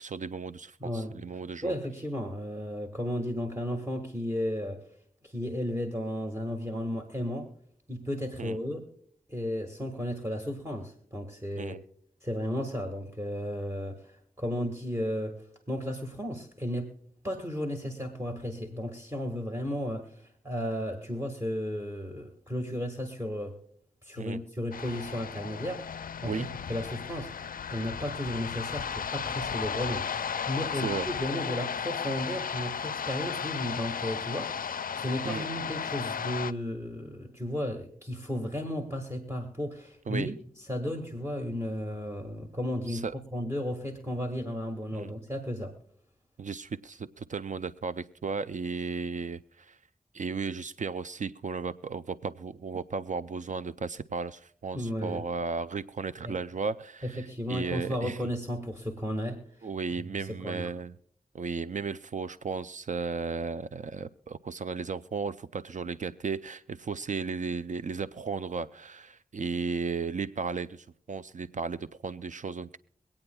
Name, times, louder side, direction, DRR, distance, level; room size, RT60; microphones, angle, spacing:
voice 1, 0.0-1.7 8.4-8.6 11.6-11.8 24.2-24.4 26.2-26.5 30.7-31.1 35.2-35.5 40.1-40.3 42.9-43.1 44.9-45.1 46.4-49.8 50.1-58.2 59.6-60.9 61.3-72.8, right 5 dB, 60° right, 13 dB, 0.4 m, -35 dB
voice 2, 0.8-1.1 1.6-4.8 5.2-7.5 7.9-8.8 9.3-11.7 12.2-15.4 15.7-16.9 17.2-23.6 24.0-30.1 30.5-45.7 54.7-55.2 56.2-56.3 57.0-59.7 60.0-60.7, equal, 20° right, 3 dB, 1.7 m, -34 dB
sound 1, 24.7-36.5, left 7 dB, 75° left, 0.4 m, -35 dB
24.0 x 8.8 x 2.3 m, 0.65 s
cardioid pair, 45°, 15 cm